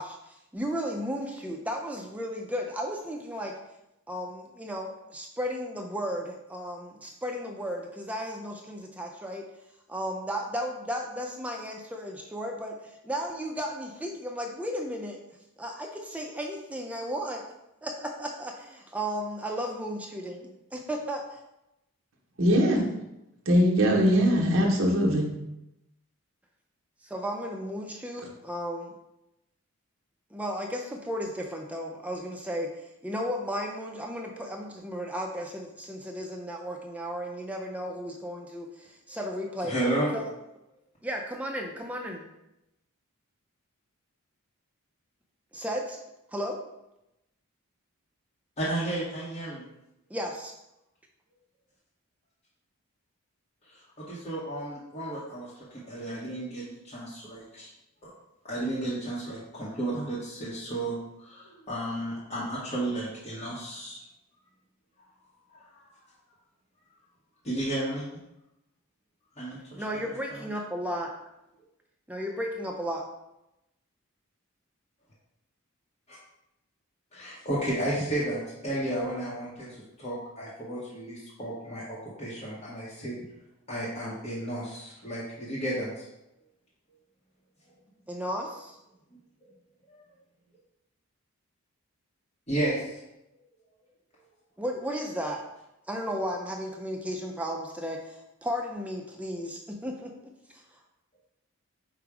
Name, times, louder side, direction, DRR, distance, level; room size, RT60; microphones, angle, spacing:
voice 1, 0.0-3.5 4.1-9.4 9.9-15.2 15.6-17.4 17.8-21.4 27.0-28.9 30.3-39.7 40.1-40.3 41.0-42.3 45.5-46.0 46.3-46.6 50.1-50.6 69.8-71.1 72.1-73.0 88.1-88.8 94.6-95.4 95.9-100.1 100.5-100.6, equal, 5° right, 1 dB, 0.3 m, -34 dB
voice 2, 22.4-22.9 23.5-25.3, equal, 60° right, -2 dB, 0.8 m, -21 dB
voice 3, 39.6-40.1 48.6-49.7 53.6-57.7 58.0-58.1 58.4-64.0 65.5-65.8 67.4-68.1 69.4-70.5 76.1-76.2 77.1-79.7 80.0-83.1 83.7-86.1 89.9-90.0 92.5-93.0, right 1 dB, 30° left, -8 dB, 0.7 m, -33 dB
4.7 x 2.0 x 4.6 m, 0.90 s
head